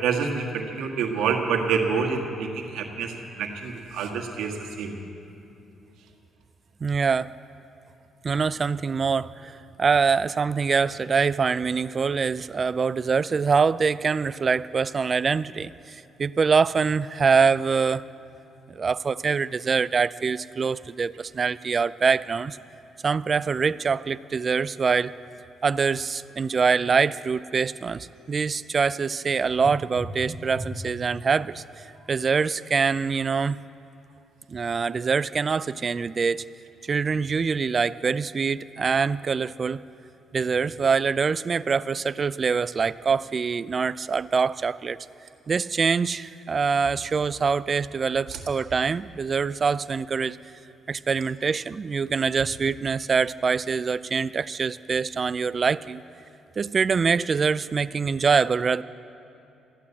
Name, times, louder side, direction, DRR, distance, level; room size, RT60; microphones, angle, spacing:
voice 1, 0.0-3.1 3.4-4.9 30.2-30.3, right 5 dB, 85° right, 2 dB, 1.7 m, -27 dB
voice 2, 6.8-7.3 8.2-18.0 18.7-22.6 23.0-25.1 25.6-33.6 34.5-36.4 36.8-39.8 40.3-45.1 45.5-50.4 50.9-56.0 56.6-58.8, right 5 dB, 40° right, 17 dB, 0.4 m, -24 dB
14.5 x 11.5 x 8.5 m, 2.8 s
cardioid pair, 90°, 0 cm